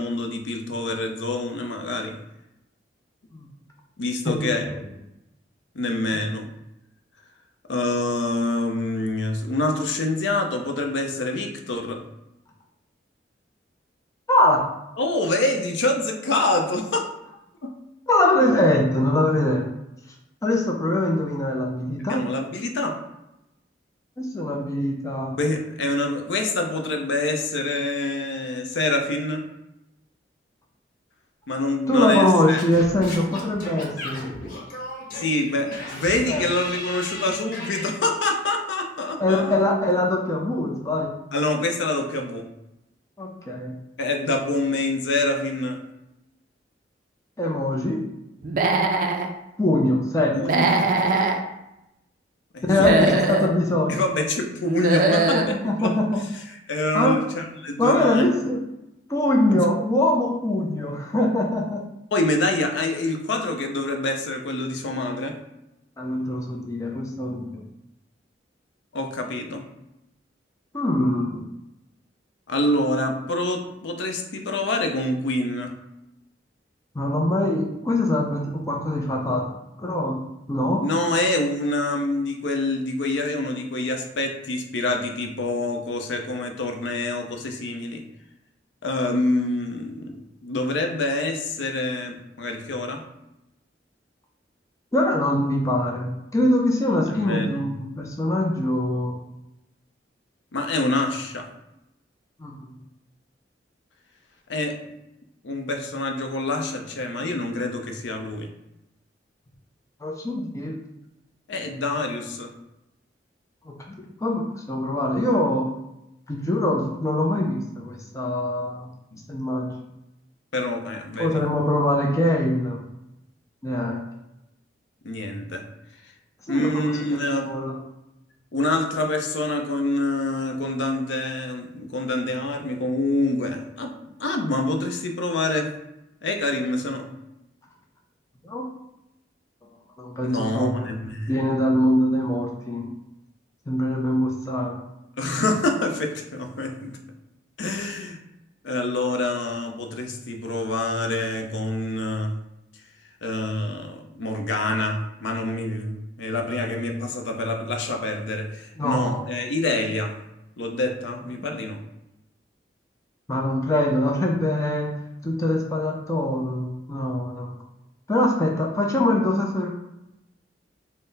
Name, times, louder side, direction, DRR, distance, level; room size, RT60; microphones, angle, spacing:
voice 1, 0.0-2.1 4.0-4.7 5.8-6.5 7.7-12.0 15.0-17.1 17.6-17.8 22.1-23.0 25.4-29.4 31.5-32.6 35.1-39.6 41.3-42.5 44.0-45.8 50.3-50.9 52.5-53.0 53.9-56.0 56.7-58.3 59.5-59.6 62.1-65.4 68.9-69.7 72.5-75.8 80.8-88.0 88.8-93.0 97.1-97.6 100.5-101.5 104.5-104.8 105.4-108.5 111.5-112.5 119.1-119.2 120.5-121.4 125.0-125.6 126.5-127.6 128.5-135.7 136.2-137.1 140.2-141.5 145.2-147.0 147.6-148.2 148.6-152.3 153.2-160.2 160.6-161.8, left 2 dB, 90° left, 4 dB, 0.5 m, -26 dB
voice 2, 14.3-14.6 18.1-19.6 20.4-22.2 24.2-25.4 31.9-34.3 36.3-36.5 39.2-41.1 43.2-43.7 47.4-48.0 49.6-50.4 52.7-54.0 55.3-56.1 56.9-57.2 57.8-58.6 59.1-61.8 66.0-67.6 70.7-71.5 77.0-79.4 79.8-80.2 80.5-80.8 94.9-99.2 102.4-102.7 110.0-110.8 113.7-115.7 116.3-118.9 119.3-119.7 121.2-122.8 123.6-124.0 126.5-127.7 138.4-138.7 140.0-140.7 141.3-142.9 143.7-144.8 158.8-159.2 163.3-164.9 165.2-167.5 168.1-169.7, left 1 dB, 20° left, -1 dB, 0.4 m, -23 dB
Singing / Scratching (performance technique), 32.6-37.9, left 1 dB, 50° left, 1.0 m, -35 dB
Human voice / Animal, 48.4-49.3 50.4-51.4 52.7-53.5 54.6-55.5, right 2 dB, 50° right, 0.3 m, -21 dB
3.9 x 2.0 x 3.9 m, 0.88 s
head